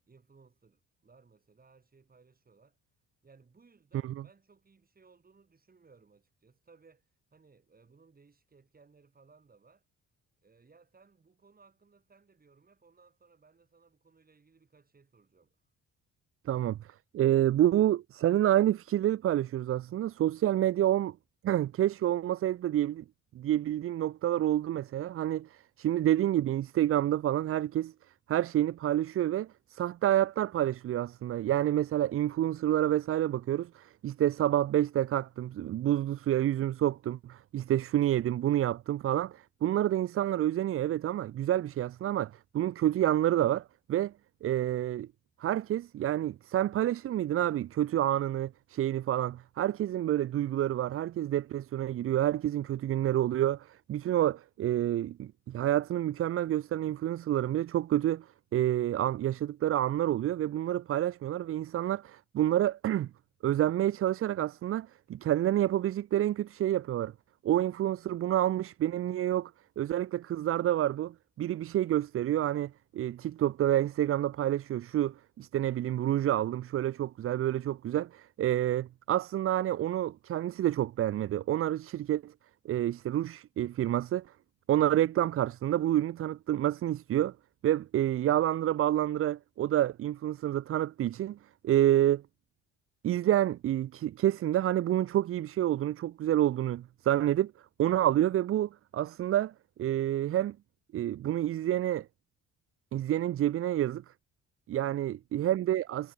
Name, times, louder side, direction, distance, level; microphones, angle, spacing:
voice 1, 0.1-2.8 3.2-7.0 7.3-9.8 10.4-15.6 104.8-105.2, right 4 dB, 30° right, 5.0 m, -62 dB
voice 2, 16.5-16.9 17.1-21.2 21.4-23.0 23.3-27.9 28.3-44.1 44.4-45.1 45.4-58.3 58.5-63.1 63.4-67.1 67.4-69.5 69.8-82.3 82.6-84.3 84.7-87.3 87.6-91.4 91.6-92.2 93.0-97.5 97.8-99.5 99.8-100.6 100.9-102.1 102.9-104.0 104.7-106.1, right 12 dB, 45° right, 0.4 m, -28 dB
cardioid pair, 90°, 30 cm